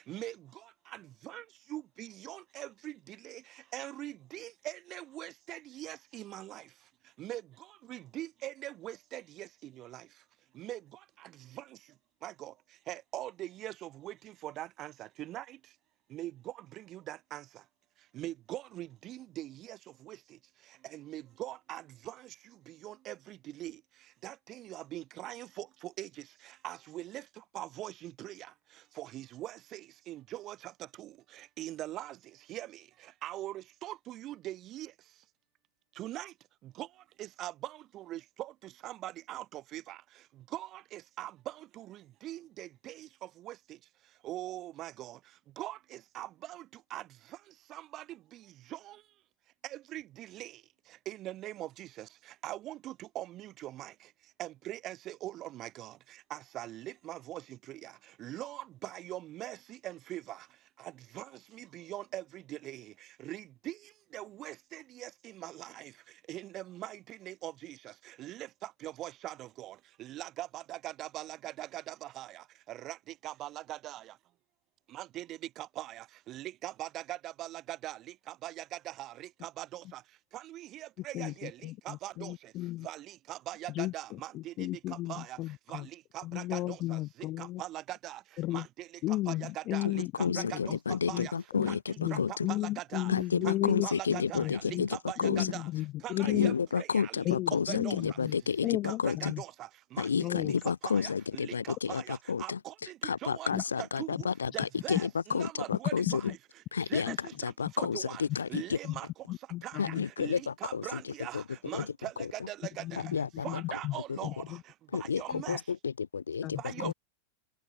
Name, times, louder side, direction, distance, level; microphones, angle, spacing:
voice 1, 0.9-1.4 1.7-3.4 3.7-6.6 7.2-7.4 7.9-9.5 9.8-10.0 10.6-10.8 11.6-11.7 12.2-12.5 12.9-14.1 14.4-15.6 16.1-16.3 16.8-17.4 18.1-19.8 20.1-20.2 20.9-22.2 22.8-23.8 24.2-26.1 26.6-27.2 27.5-28.5 29.0-29.8 30.1-30.7 31.0-31.1 31.6-32.2 32.5-32.7 33.2-34.9 36.0-36.3 36.8-36.9 37.2-38.5 38.8-40.0 40.5-43.1 43.4-43.5 44.2-45.2 45.6-45.8 46.1-46.6 46.9-47.0 47.7-48.0 48.7-49.0 49.7-50.5 51.1-52.1 52.4-53.9 54.4-55.9 56.3-57.4 57.7-57.9 58.2-60.4 60.8-61.3 61.5-62.9 63.2-63.8 64.1-65.9 66.3-67.8 68.2-73.0 73.2-74.0 74.9-78.0 78.4-80.0 80.3-81.6 81.9-82.3 82.8-84.7 85.1-85.4 85.7-87.0 87.4-88.2 88.5-90.8 91.1-91.3 91.7-93.1 93.4-95.7 96.0-97.2 97.7-98.0 98.8-100.1 100.6-102.9 103.2-103.5 103.8-104.3 104.5-106.4 106.9-107.3 107.8-108.2 108.5-109.1 109.6-113.0 113.4-114.6 115.0-115.6 116.6-116.9, right 14 dB, 35° right, 1.9 m, -42 dB
voice 2, 81.1-82.9 83.7-85.9 86.2-87.6 88.4-88.7 89.0-90.8 91.1-91.3 91.5-94.9 95.2-96.5 97.2-98.4 98.6-99.4 100.1-100.5 103.5-103.6 106.1-106.4 107.1-107.2 108.5-109.0 109.3-110.1 112.8-113.2 113.5-113.9 114.2-114.6 115.3-115.6 116.4-116.9, left 16 dB, 35° left, 0.4 m, -35 dB
voice 3, 89.8-92.5 93.1-95.5 96.2-99.3 100.0-102.6 103.0-106.3 106.7-108.8 109.8-111.4 111.7-111.9 112.2-112.3 113.1-113.8 114.1-114.2 114.9-116.9, left 6 dB, 70° left, 0.7 m, -31 dB
figure-of-eight pair, 90°, 0 cm